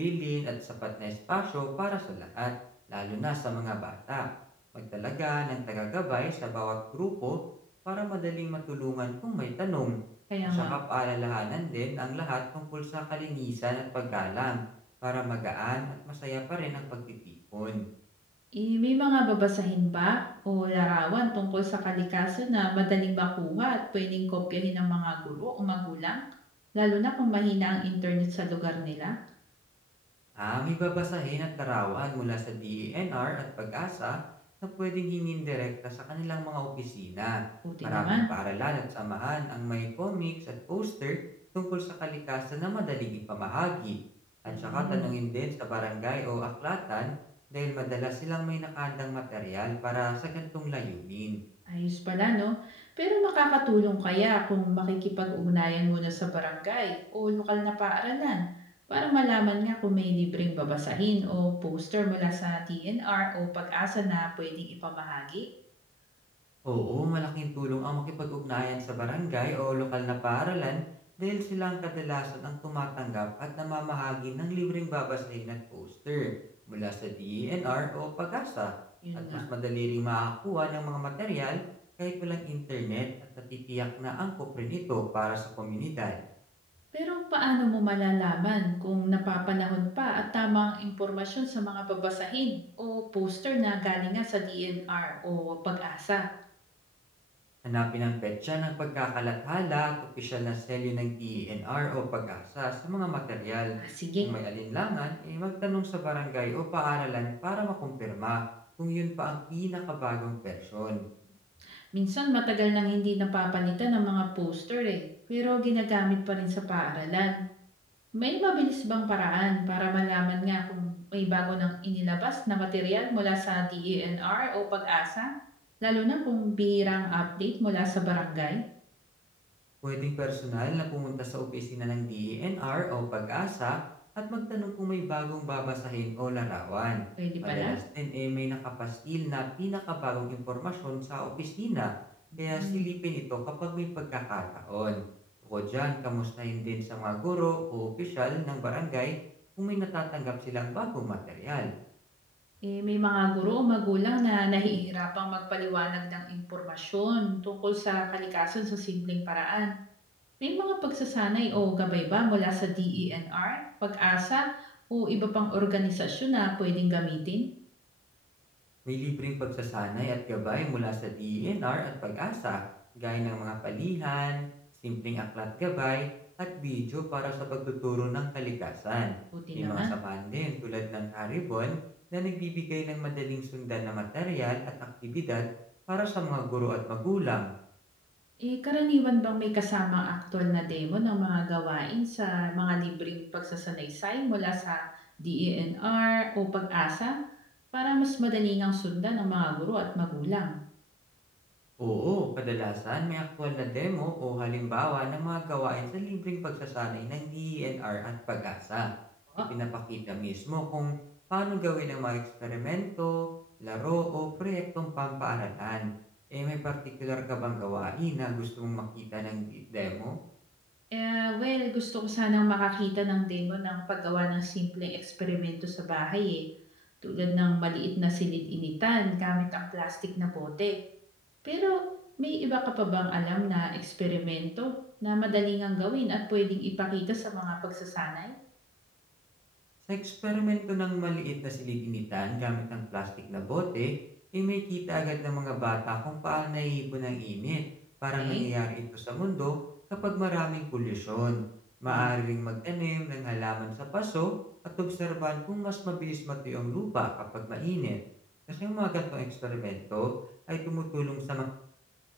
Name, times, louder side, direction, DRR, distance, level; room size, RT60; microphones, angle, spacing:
voice 1, 0.0-2.5 2.9-4.3 4.7-7.4 7.9-10.0 10.5-14.6 15.0-17.0 17.2-17.9 30.3-34.2 34.6-37.4 37.8-40.3 40.7-41.2 41.5-44.0 44.6-47.1 47.5-51.4 66.6-70.8 71.2-76.3 76.7-78.7 79.3-81.6 82.0-83.1 83.5-86.2 97.6-103.8 104.2-108.4 108.8-111.0 129.8-133.8 134.2-137.0 137.4-141.9 142.4-145.0 145.4-149.1 149.6-151.8 168.9-172.6 172.9-174.5 174.8-176.1 176.4-179.2 179.5-181.8 182.1-184.7 185.0-185.5 185.9-187.5 201.8-208.9 209.5-210.9 211.3-213.3 213.6-215.9 216.3-220.2 239.9-243.9 244.3-247.6 248.0-249.6 250.0-251.4 251.8-254.3 254.8-258.0 258.5-260.1 260.5-261.4, right 1 dB, 15° right, -1 dB, 2.2 m, -33 dB
voice 2, 10.3-10.7 18.5-26.2 26.7-29.2 37.6-38.3 44.5-45.1 51.7-58.5 58.9-65.5 79.0-79.4 86.9-96.3 103.8-104.3 111.6-117.4 118.1-125.3 125.8-128.6 137.2-137.8 142.3-142.9 152.6-159.8 160.4-167.5 179.5-180.0 188.4-194.9 195.2-197.2 197.7-200.6 209.3-209.5 220.9-226.4 227.0-230.8 231.4-231.9 232.2-238.4 248.2-248.5 251.9-252.0 258.5-258.6, equal, 35° right, 1 dB, 2.0 m, -29 dB
8.8 x 5.8 x 6.1 m, 0.62 s
head